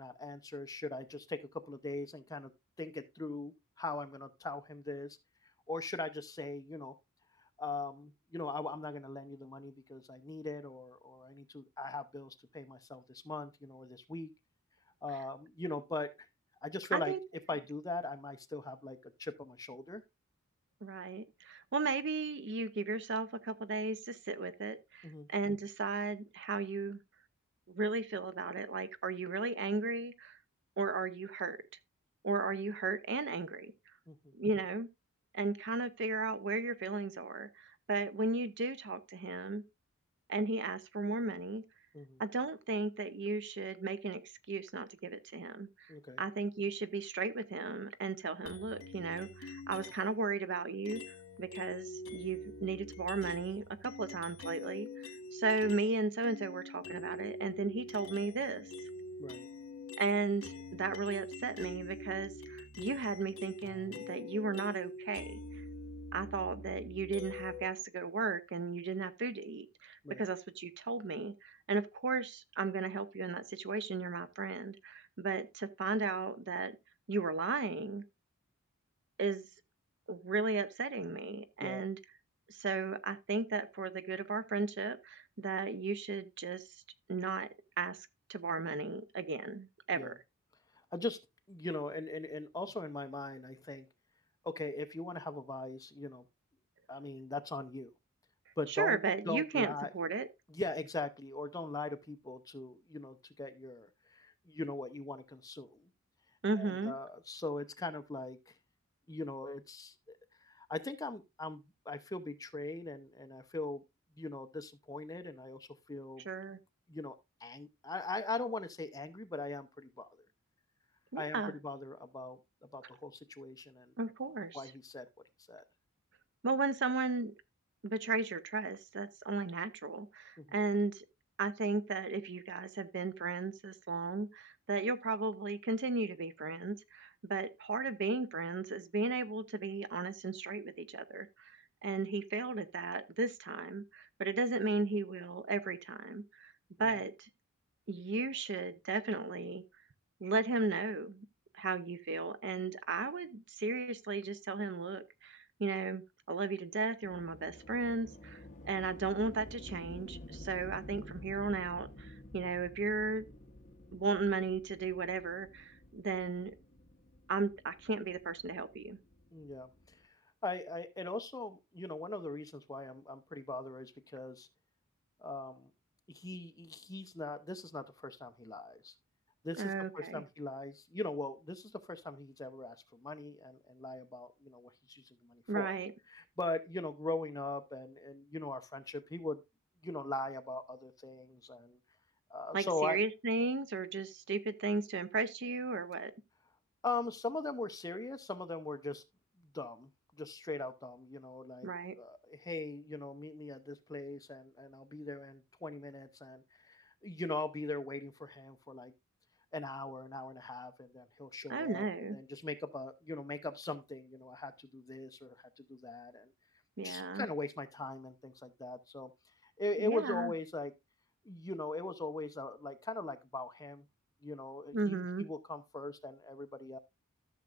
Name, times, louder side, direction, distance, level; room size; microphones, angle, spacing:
voice 1, 0.0-2.5 2.8-5.2 5.7-6.9 7.6-14.3 15.0-16.3 16.6-17.1 17.5-20.0 25.0-25.3 34.1-34.3 41.9-42.2 45.9-46.2 59.2-59.5 70.0-70.3 81.6-81.8 90.0-90.1 90.9-91.2 91.5-93.9 94.4-96.3 96.9-97.9 98.6-99.0 99.3-99.9 100.5-105.8 106.6-108.5 109.1-113.8 114.2-116.3 116.9-117.1 117.4-120.1 121.1-122.4 122.7-123.9 124.5-125.1 125.5-125.6 130.4-130.5 146.8-147.0 169.3-170.2 170.4-174.5 175.2-175.7 176.1-178.9 179.4-185.7 186.1-189.4 189.8-191.8 192.3-193.0 196.8-199.0 199.5-199.9 200.2-201.7 202.0-208.9 209.5-211.8 212.1-216.3 216.8-219.1 219.4-220.7 221.2-223.9 224.2-226.8, left 2 dB, 15° left, 0.7 m, -41 dB
voice 2, 20.8-27.0 27.7-30.4 30.8-31.6 32.2-33.7 34.3-34.9 35.3-39.6 40.3-41.6 42.2-45.7 46.2-58.7 60.0-65.4 66.1-76.8 77.1-78.0 79.2-79.5 80.1-82.0 82.5-86.6 87.1-87.5 87.8-88.0 88.3-90.1 98.7-100.3 106.4-106.9 116.2-116.6 121.1-121.5 124.0-124.6 126.4-127.3 127.8-131.0 131.4-146.5 146.8-147.3 147.9-149.6 150.2-151.3 151.5-156.0 156.3-163.3 163.9-166.5 167.3-169.0 179.6-180.2 185.5-185.9 192.5-196.1 201.6-201.9 211.5-212.2 216.8-217.3 219.8-220.3 224.7-225.3, right 4 dB, 55° right, 0.6 m, -35 dB
sound 1, 48.5-50.2 50.9-55.9 56.2-67.7, left 2 dB, 70° left, 1.4 m, -46 dB
sound 2, 157.0-170.0, left 1 dB, 35° left, 1.0 m, -52 dB
13.5 x 6.5 x 2.5 m
head